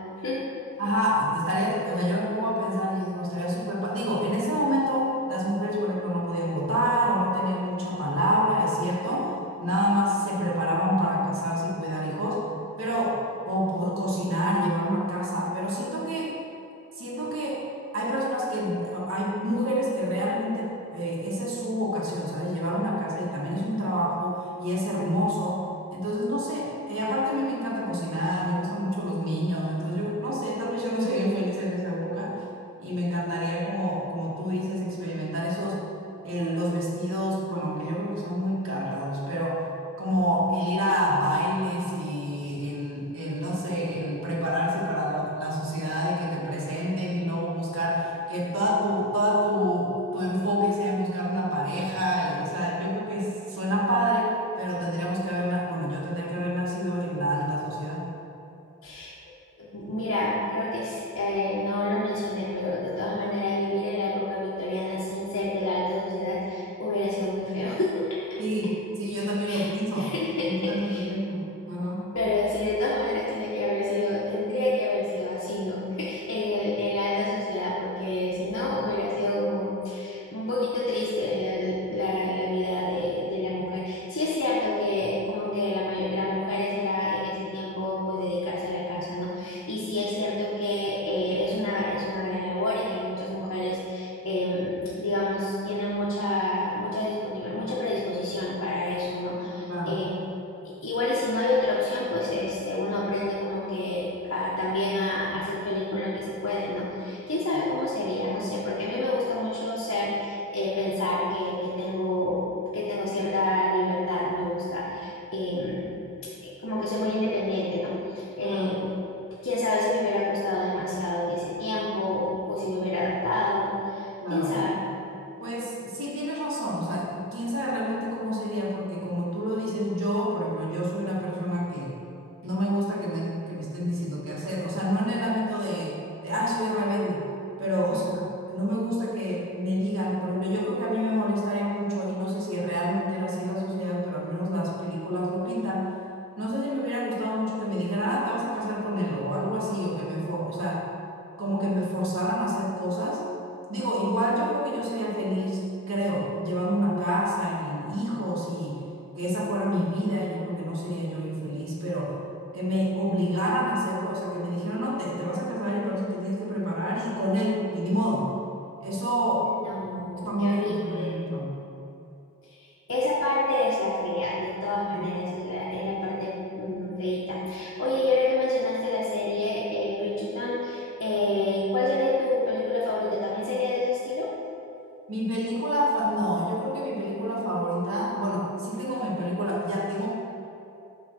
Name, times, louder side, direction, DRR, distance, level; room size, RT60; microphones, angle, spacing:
voice 1, 0.8-12.4 12.8-16.3 17.0-17.6 17.9-25.7 25.9-32.4 32.8-35.8 36.2-39.6 40.0-58.1 68.4-70.1 70.4-72.1 99.7-100.0 118.4-118.7 124.2-124.5 125.4-131.9 132.4-137.3 137.6-145.9 146.4-150.8 151.4-153.2 153.7-155.6 155.9-158.8 159.2-162.2 162.5-168.3 168.8-169.5 170.2-171.6 174.9-175.1 185.1-190.1, equal, 75° right, -4 dB, 1.9 m, -28 dB
voice 2, 58.8-59.1 59.6-68.4 69.5-69.7 70.0-71.1 72.1-100.1 100.6-115.9 116.4-118.9 119.4-124.8 137.9-138.0 169.6-171.1 172.9-184.3, left 2 dB, 70° left, -8 dB, 1.2 m, -28 dB
9.7 x 4.0 x 6.7 m, 2.7 s
head